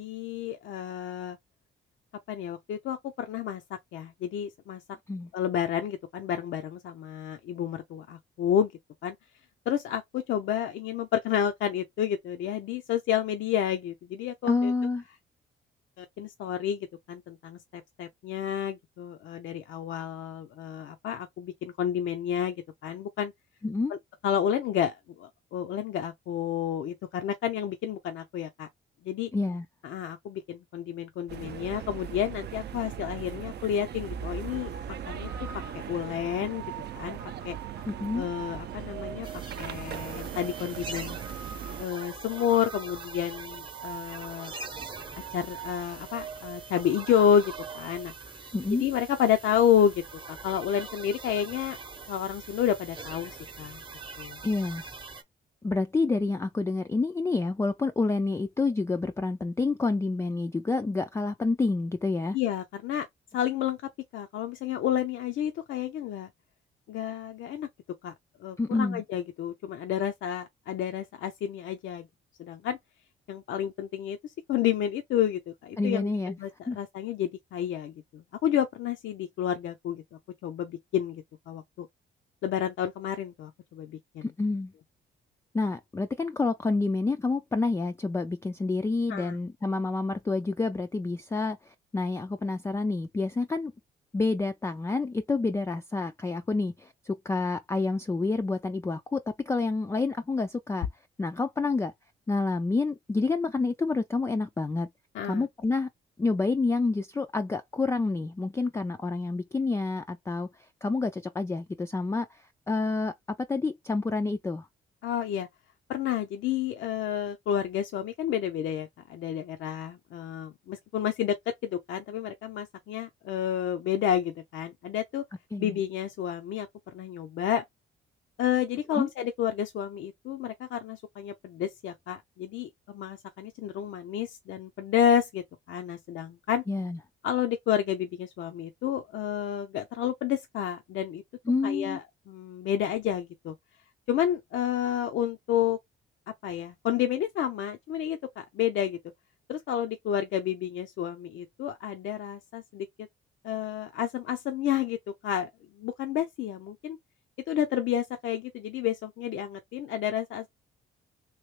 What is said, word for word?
eee, kapan ya, waktu itu aku pernah masak ya, jadi s masak, Mmm. eee, lebaran gitu kan bareng-bareng sama ibu mertua aku gitu kan. Terus aku coba ingin memperkenalkan itu gitu dia di sosial media gitu. Jadi aku waktu itu Oh. eee, bikin story gitu kan tentang step-stepnya gitu, eee, dari awal, eee, apa, aku bikin kondimennya gitu kan. Bukan Mhm. ken kalau ulen enggak, u ulen enggak aku itu, karena kan yang bikin bukan aku ya, Kak. Jadi Iya. heeh, aku bikin kondimen-kondimennya, kemudian nanti aku hasil akhirnya aku liatin gitu, oh ini makannya tuh pakai ulen gitu kan, pakai, Mhm. eee, apa namanya, pakai yang tadi kondimen, eee, semur, kemudian, eee, acar eee, apa, eee, cabe ijo gitu kan. Nah, Mhm. jadi mereka pada tahu gitu, Kak. Kalau ulen sendiri kayaknya kalau orang Sunda udah pada tahu sih, Kak, gitu. Iya. Berarti dari yang aku dengar ini, ini ya, walaupun ulennya itu juga berperan penting, kondimennya juga nggak kalah penting gitu ya? Iya, karena saling melengkapi, Kak. Kalau misalnya ulennya aja itu kayaknya nggak nggak nggak enak gitu, Kak, eee, kurang Mhm. aja gitu, cuman ada rasa ada rasa asinnya aja gitu. Sedangkan yang paling pentingnya itu si kondimen itu gitu, Kak, itu yang Kondimennya ya? bikin rasa rasanya jadi kaya gitu. Aku juga pernah sih di keluargaku gitu, aku coba bikin gitu, Kak, waktu lebaran tahun kemarin tuh aku coba bikin, Mhm. gitu. Nah, berarti kan kalau kondimennya kamu pernah ya coba bikin sendiri Nah. dan sama mama mertua juga berarti bisa. Nah, yang aku penasaran nih, biasanya kan beda tangan itu beda rasa. Kayak aku nih, suka ayam suwir buatan ibu aku, tapi kalau yang lain aku nggak suka. Nah, kamu pernah nggak ngalamin jadi kan makanan itu menurut kamu enak banget, Heeh. kamu pernah nyobain yang justru agak kurang nih, mungkin karena orang yang bikinnya atau kamu nggak cocok aja gitu sama, eee, apa tadi, campurannya itu? Oh, iya, pernah. Jadi, eee, keluarga suami kan beda-beda ya, Kak, ada daerah, eee, meskipun masih deket gitu kan, tapi mereka masaknya, eee, beda gitu kan. Ada tuh Oke. bibinya suami aku pernah nyoba, eee, jadi kalau Mhm. misalnya di keluarga suami itu mereka karena sukanya pedes ya, Kak, jadi, eee, masakannya cenderung manis dan pedes gitu kan. Nah, sedangkan Iya. kalau di keluarga bibinya suami itu, eee, nggak terlalu pedes, Kak, dan itu tuh Mmm. kayak, mmm, beda aja gitu. Cuman, eee, untuk apa ya, kondimennya sama, cuman ya itu, Kak, beda gitu. Terus kalau di keluarga bibinya suami itu ada rasa sedikit, eee, asem-asemnya gitu, Kak. Bukan basi ya, mungkin itu udah terbiasa kayak gitu, jadi besoknya diangetin ada rasa as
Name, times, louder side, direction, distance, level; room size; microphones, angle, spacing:
voice 1, 0.0-1.4 2.3-4.8 5.3-8.7 9.0-9.2 9.7-14.7 16.0-23.3 23.9-24.0 24.2-28.7 29.0-29.3 29.8-34.7 35.1-35.3 35.7-36.6 36.9-37.2 37.4-37.6 38.1-39.3 39.6-41.2 41.8-44.5 45.3-48.1 48.8-51.8 52.1-53.8 54.2-54.4 62.3-63.1 63.3-66.3 66.9-67.7 68.0-68.1 68.4-72.1 72.4-72.8 73.3-76.1 76.4-76.5 76.8-81.9 82.4-84.3 89.1-89.4 105.1-105.5 115.0-115.5 115.9-125.2 125.6-127.6 128.4-136.6 137.2-141.2 141.6-142.0 142.3-143.5 144.1-145.8 146.3-149.0 149.5-153.1 153.4-155.0 155.2-155.5 155.8-157.0 157.5-160.5, left 10 dB, 75° left, 0.5 m, -30 dB
voice 2, 14.5-15.0 23.6-23.9 29.3-29.7 37.9-38.3 48.5-48.8 54.4-54.9 55.6-62.4 68.6-69.0 75.8-76.4 76.7-76.8 84.2-84.7 85.5-93.7 94.1-100.9 101.2-101.9 102.3-104.9 105.2-105.9 106.2-110.5 110.8-114.7 125.5-125.8 128.9-129.1 136.7-137.0 141.5-142.0, left 3 dB, 15° left, 0.3 m, -28 dB
sound 1, 31.3-41.9, right 9 dB, 55° right, 0.5 m, -39 dB
sound 2, 34.5-48.1, right 7 dB, 80° right, 0.8 m, -45 dB
sound 3, 39.2-55.2, right 4 dB, 25° right, 0.8 m, -43 dB
3.1 x 2.7 x 3.1 m
cardioid pair, 90°, 20 cm